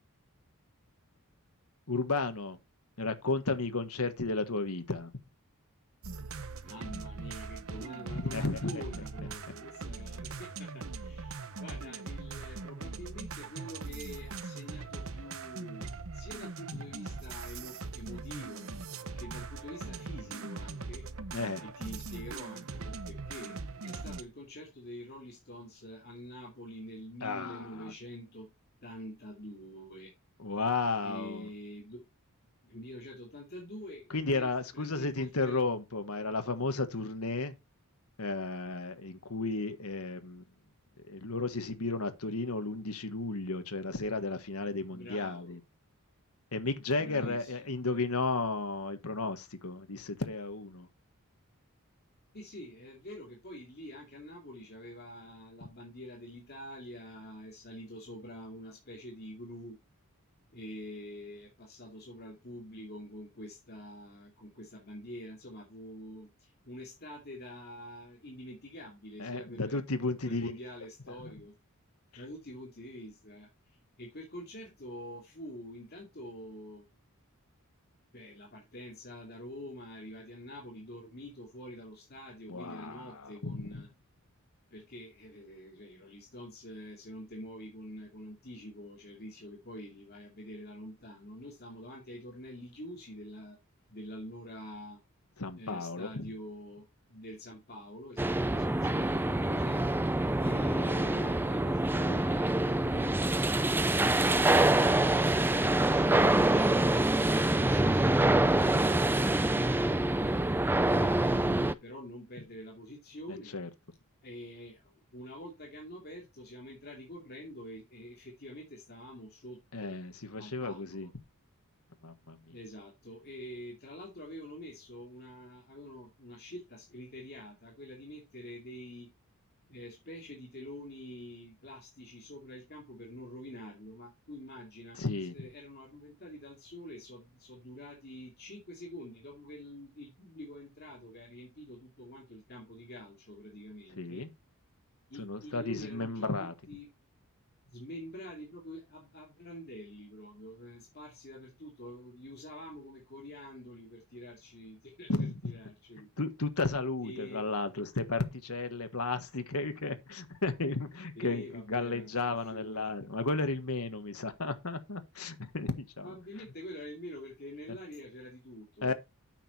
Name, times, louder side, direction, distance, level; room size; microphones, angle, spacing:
voice 1, 1.9-2.6 3.0-5.1 8.1-8.7 16.7-16.8 21.3-21.6 27.2-27.9 30.4-31.5 34.1-37.5 38.2-40.4 41.1-45.6 46.5-50.9 69.2-70.5 82.5-83.8 95.4-96.3 113.3-113.7 119.7-121.1 122.0-122.6 134.9-135.3 144.0-144.3 145.2-146.5 155.1-155.5 156.2-166.2 168.8-168.9, left 3 dB, 75° left, 1.5 m, -33 dB
sound 1, 6.0-24.2, right 4 dB, 65° right, 0.9 m, -41 dB
voice 2, 6.6-18.7 19.1-21.1 21.6-28.5 28.8-30.1 31.0-32.0 32.6-35.8 44.9-45.6 47.0-48.0 52.3-59.8 60.5-69.8 70.2-71.5 72.1-76.9 78.1-83.9 84.7-93.6 93.9-95.0 95.5-99.8 100.4-109.8 110.7-113.6 114.2-120.0 120.4-121.1 122.5-129.1 129.7-135.0 135.3-144.2 145.1-146.9 147.7-156.1 157.0-157.4 161.2-162.1 162.5-162.8 166.0-168.9, left 1 dB, 45° left, 2.6 m, -46 dB
sound 2, 98.2-111.7, right 1 dB, 10° right, 0.5 m, -26 dB
9.0 x 6.5 x 4.2 m
head